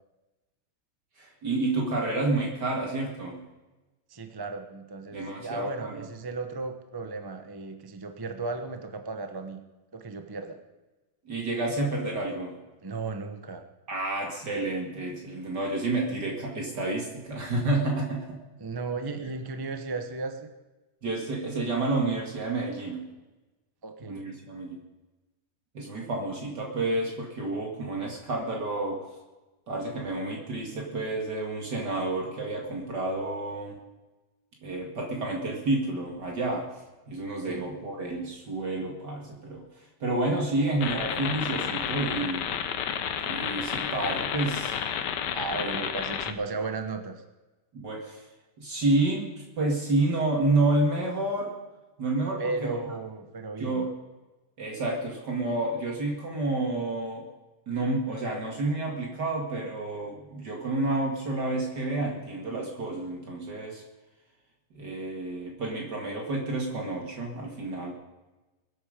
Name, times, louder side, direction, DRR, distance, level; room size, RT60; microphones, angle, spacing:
voice 1, 1.2-3.4 5.1-6.1 11.3-12.5 13.9-18.4 21.0-23.1 24.1-24.8 25.7-29.0 29.7-33.8 34.6-36.7 37.1-39.6 40.0-42.5 43.3-44.8 45.6-45.9 47.7-48.3 48.6-51.5 52.0-52.8 53.6-53.9 54.6-57.3 57.7-63.8 64.7-67.9, right 2 dB, 55° right, 0 dB, 2.5 m, -29 dB
voice 2, 4.1-9.6 9.9-10.6 12.8-13.6 18.6-20.5 23.8-24.2 37.5-37.7 45.3-47.2 52.4-53.9, right 3 dB, 30° right, 7 dB, 0.4 m, -35 dB
sound 1, 40.8-46.3, left 8 dB, 65° left, 1.3 m, -31 dB
22.0 x 8.3 x 5.1 m, 1.1 s
omnidirectional pair, 2.3 m